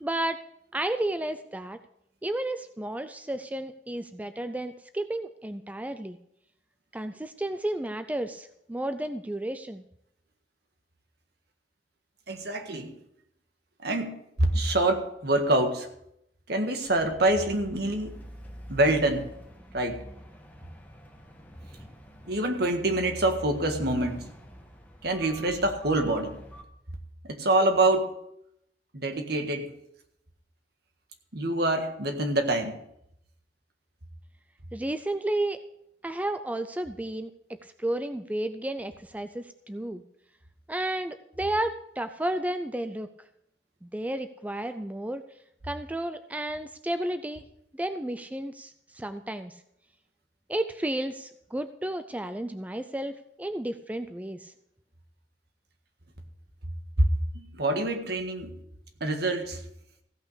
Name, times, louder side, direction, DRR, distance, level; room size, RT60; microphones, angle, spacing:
voice 1, 0.0-0.4 0.7-1.8 2.2-6.2 6.9-9.8 34.7-35.6 36.0-37.3 37.6-40.0 40.7-43.1 43.8-45.2 45.6-47.4 47.7-49.6 50.5-54.5, right 1 dB, 10° right, 9 dB, 0.4 m, -32 dB
voice 2, 12.3-12.9 13.8-15.9 16.5-18.1 18.7-19.2 19.7-20.0 22.3-24.3 25.0-26.4 27.2-28.1 28.9-29.7 31.3-32.8 57.0-57.1 57.3-58.5 59.0-59.6, right 1 dB, 65° right, 5 dB, 1.7 m, -26 dB
sound 1, 16.8-26.6, equal, 10° left, 1.7 m, -45 dB
15.5 x 5.9 x 6.6 m, 0.76 s
head